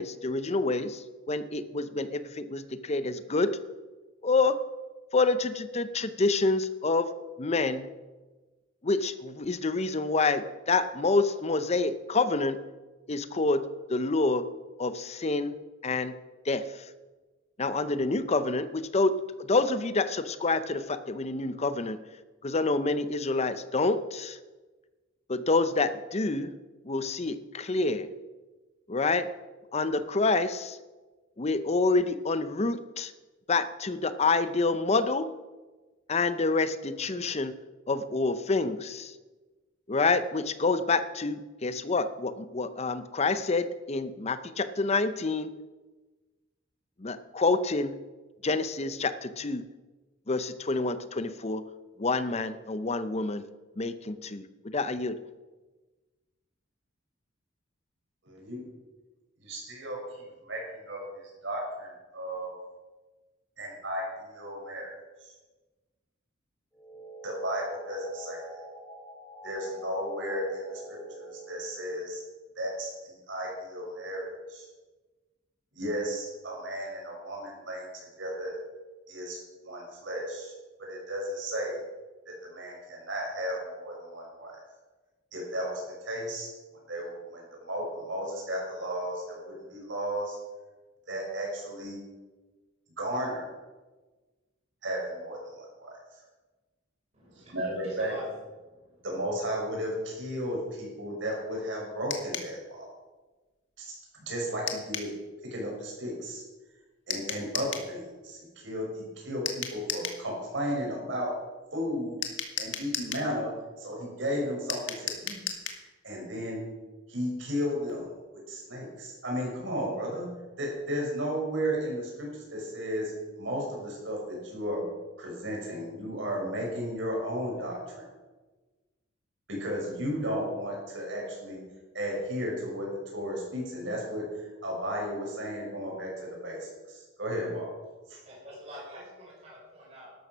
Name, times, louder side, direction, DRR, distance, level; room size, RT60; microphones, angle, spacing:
voice 1, 0.0-3.6 4.2-4.6 5.1-7.1 7.4-7.9 8.8-12.6 13.1-13.6 13.9-14.5 14.8-15.5 15.8-16.1 16.5-16.8 17.6-22.0 22.4-24.4 25.3-26.5 26.9-28.1 28.9-29.3 29.7-30.8 31.4-33.1 33.5-35.3 36.1-37.6 37.9-39.1 39.9-45.5 47.0-48.0 48.4-49.6 50.3-51.7 52.0-53.4 53.8-55.2, left 3 dB, 35° left, 13 dB, 0.6 m, -27 dB
voice 2, 58.2-58.6 59.4-62.5 63.6-64.9 67.2-68.4 69.4-72.2 72.6-74.7 75.7-78.5 79.1-79.4 79.6-80.5 80.8-81.8 82.3-84.6 85.3-86.5 86.9-90.4 91.1-92.0 93.0-93.4 94.8-96.0 97.4-98.1 99.0-102.9 103.8-103.9 104.3-105.1 105.4-106.4 107.1-111.3 111.7-112.2 112.6-113.5 113.8-115.4 116.0-116.6 117.1-118.0 118.3-120.3 120.6-123.1 123.4-124.8 125.2-128.0 129.5-131.6 131.9-137.7 138.1-138.2, equal, 65° right, -1 dB, 6.0 m, -34 dB
sound 1, 66.7-71.7, left 1 dB, 10° left, 3.6 m, -45 dB
voice 3, 97.1-98.3 98.6-99.1 138.3-140.1, equal, 30° right, -5 dB, 5.3 m, -46 dB
sound 2, 102.1-102.5 104.7-105.1 107.1-107.9 109.5-110.2 112.2-113.3 114.7-115.8, left 8 dB, 70° left, 1.8 m, -34 dB
12.5 x 12.5 x 6.1 m, 1.2 s
head